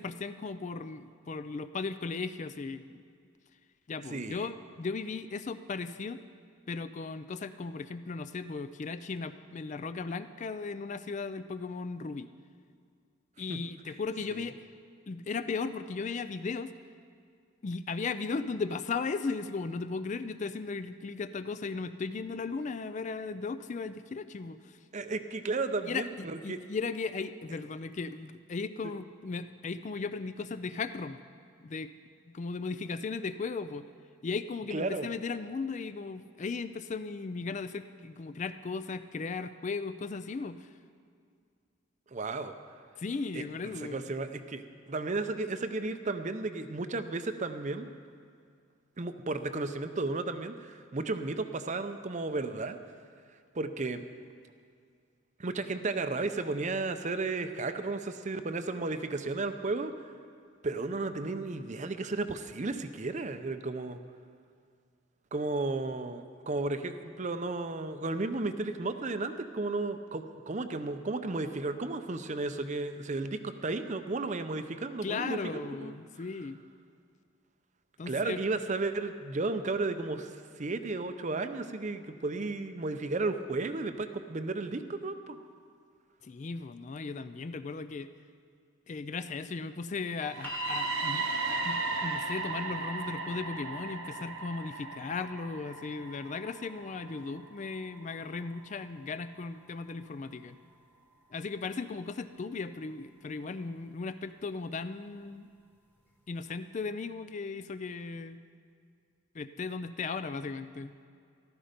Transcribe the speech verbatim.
pasean como por, por los patios del colegio, así. Ya, pues, sí. yo, yo viví eso parecido, pero con cosas como, por ejemplo, no sé, pues Hirachi en la, en la Roca Blanca en una ciudad del Pokémon Rubí. Y te juro que yo veía... Era peor porque yo veía videos y había videos donde pasaba eso y yo así como, no te puedo creer, yo estoy haciendo clic a esta cosa y no me estoy yendo a la luna a ver a Deoxys o a Hirachi. Es que claro, también... Y era, porque... y, y era que ahí... Perdón, es que ahí es como, me, ahí es como yo aprendí cosas de hack ROM, de... como de modificaciones de juego, pues. Y ahí como que claro. me empecé a meter al mundo y como ahí empezó mi, mi gana de hacer, como crear cosas, crear juegos, cosas así, pues. Wow. Sí, es, por eso. Es que también eso, eso quiere ir también de que muchas veces también, por desconocimiento de uno también, muchos mitos pasaban como verdad, porque mucha gente agarraba y se ponía a hacer eh, hack ROMs, así, se ponía a hacer modificaciones al juego. Pero uno no tenía ni idea de que eso era posible siquiera. Como, como, como por ejemplo, no, con el mismo Mystery Mod de antes, como no, cómo, cómo, que, cómo que modificar, cómo funciona eso, que si el disco está ahí, ¿cómo lo vaya a modificar? No claro, sí. Entonces, claro que iba a saber yo, un cabro de como siete o ocho años, así que, que podía modificar el juego y después vender el disco, ¿no? Sí, pues no, yo también recuerdo que Eh, gracias a eso yo me puse a, a, a, a no sé, tomar los ROMs de los juegos de Pokémon y empezar como a modificarlos, así, de verdad gracias como a YouTube me, me agarré muchas ganas con temas de la informática, así que parecen como cosas estúpidas, pero, pero igual un aspecto como tan inocente de mí como que hizo que esté donde esté ahora básicamente.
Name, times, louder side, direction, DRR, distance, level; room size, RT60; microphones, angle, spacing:
voice 1, 0.0-3.0 3.9-6.2 6.7-12.3 13.4-14.6 15.1-16.7 17.6-24.8 25.8-31.2 31.6-31.9 32.3-33.9 34.2-40.7 43.0-44.1 75.0-76.6 78.0-78.4 86.2-88.1 88.9-100.6 101.3-105.5 106.3-108.4 109.3-110.9, left 4 dB, 35° left, 12 dB, 0.4 m, -36 dB
voice 2, 4.1-4.5 13.5-13.6 24.9-26.6 34.7-35.1 42.1-42.5 43.3-43.5 43.8-44.6 44.9-47.9 49.0-52.8 53.5-54.0 55.4-59.9 60.6-64.0 65.3-75.9 78.1-85.4, right 3 dB, 35° right, 9 dB, 0.6 m, -33 dB
sound 1, 90.2-98.1, right 3 dB, 70° right, 1.2 m, -36 dB
sound 2, 90.4-102.5 103.6-103.7, left 2 dB, 10° left, 1.2 m, -49 dB
14.0 x 13.0 x 5.2 m, 2.3 s
head